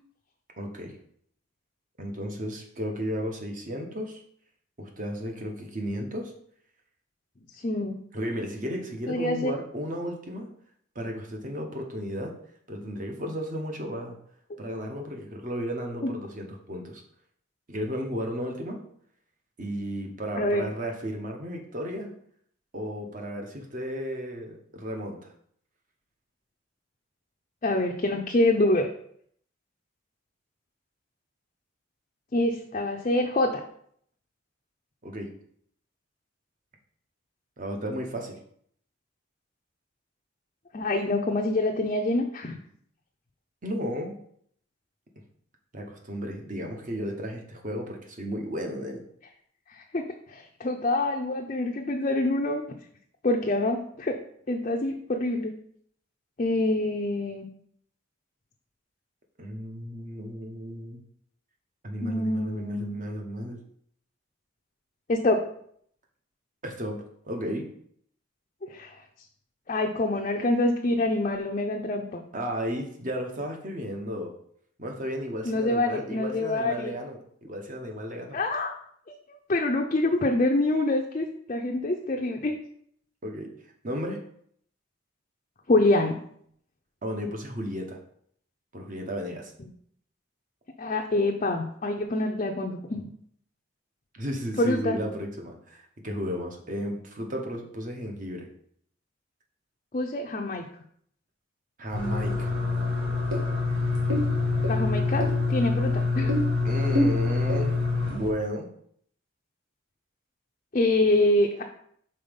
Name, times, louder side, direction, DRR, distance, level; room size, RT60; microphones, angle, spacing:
voice 1, 0.6-1.0 2.0-4.2 4.8-6.3 8.1-10.5 10.9-12.3 12.7-14.2 14.6-17.0 17.7-18.8 19.6-22.1 22.7-25.3 35.0-35.3 37.6-38.4 43.6-44.2 45.7-49.0 59.4-61.0 61.8-63.6 66.6-67.6 72.3-74.3 74.8-78.4 83.2-83.5 83.8-84.2 87.0-88.0 88.7-89.5 94.1-98.5 101.8-102.5 106.6-107.8 108.1-108.7, equal, 40° right, 2 dB, 1.0 m, -34 dB
voice 2, 7.6-8.0 9.1-9.6 16.0-16.1 20.4-20.6 27.6-28.9 32.3-33.6 40.7-42.6 49.7-52.6 53.2-54.2 54.5-55.5 56.4-57.5 62.0-63.0 65.1-65.4 68.7-69.0 69.7-72.2 75.4-76.9 78.3-78.7 79.5-82.5 85.7-86.1 90.8-93.1 94.6-95.0 99.9-100.6 104.7-105.2 105.5-106.3 110.7-111.6, left 2 dB, 35° left, 1 dB, 0.5 m, -26 dB
sound 1, 101.9-108.3, left 3 dB, 70° right, 1.4 m, -25 dB
5.5 x 4.1 x 5.2 m, 0.65 s
head